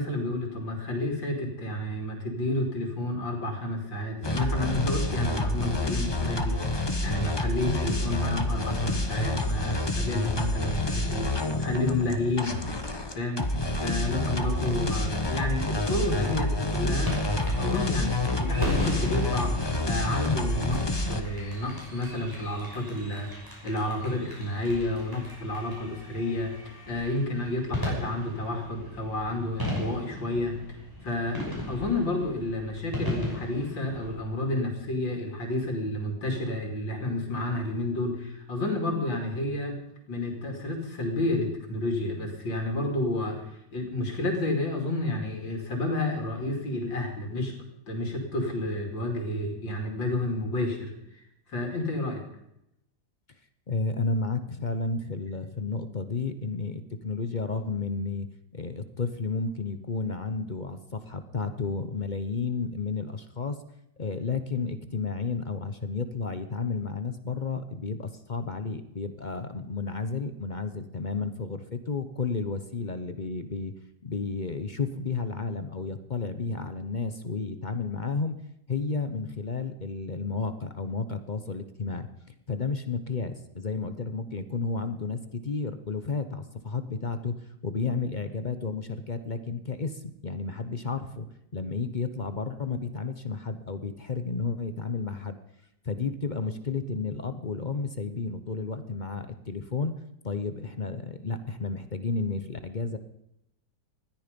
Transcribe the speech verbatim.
اللي بيقول لي طب ما تخليك ساكت، يعني ما تديله التليفون اربع خمس ساعات مثلا، انت قلت يعني معمول يعني ما تخليه التليفون معاهم اربع خمس ساعات، ما تستخدمهم مثلا، خليهم لاهيين فاهم. ممكن برضه يعني الطرق الحاجات كلها والله يعني بيطلع عنده نقص مثلا في العلاقات العلاقات الاجتماعية ونقص في العلاقة الأسرية، يمكن يطلع حتى عنده توحد أو عنده انطوائي شوية. فأظن برضو المشاكل الحديثة أو الأمراض النفسية الحديثة المنتشرة اللي احنا بنسمع عنها اليومين دول، أظن برضو يعني هي من التأثيرات السلبية للتكنولوجيا. بس يعني برضو المشكلات زي دي أظن يعني سببها الرئيسي الأهل، مش مش الطفل بوجه يعني بوجه مباشر. فأنت إيه رأيك؟ أنا معاك فعلا في في النقطة دي، إن التكنولوجيا رغم إن الطفل ممكن يكون عنده على الصفحة بتاعته ملايين من الأشخاص، لكن اجتماعيا أو عشان يطلع يتعامل مع ناس بره بيبقى صعب عليه، بيبقى منعزل منعزل تماما في غرفته. كل الوسيلة اللي بي بي بيشوف بيها العالم أو يطلع بيها على الناس ويتعامل معاهم هي من خلال المواقع أو مواقع التواصل الاجتماعي. فده مش مقياس، زي ما قلت لك ممكن يكون هو عنده ناس كتير ألوفات على الصفحات بتاعته وبيعمل إعجابات ومشاركات، لكن كاسم يعني محدش عارفه، لما يجي يطلع بره ما بيتعاملش مع حد أو بيتحرج إن هو يتعامل مع حد. فدي بتبقى مشكلة إن الأب والأم سايبينه طول الوقت مع التليفون. طيب إحنا لا إحنا محتاجين إن في الأجازة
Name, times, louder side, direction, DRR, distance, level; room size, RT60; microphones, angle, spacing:
voice 1, 0.0-12.6 13.1-13.5 13.8-17.1 17.6-19.6 19.8-39.8 40.1-47.6 47.9-50.9 51.5-52.2, left 2 dB, 80° left, 2 dB, 3.4 m, -30 dB
sound 1, 4.2-21.2, left 2 dB, 15° left, 1.0 m, -28 dB
sound 2, 17.0-34.2, equal, 10° right, 6.2 m, -37 dB
voice 2, 53.7-58.3 58.5-63.6 64.0-73.7 74.0-78.3 78.7-82.1 82.5-87.3 87.6-91.3 91.5-95.4 95.8-99.9 100.2-103.0, left 4 dB, 45° left, 10 dB, 0.6 m, -32 dB
20.0 x 13.5 x 5.3 m, 0.83 s
omnidirectional pair, 2.0 m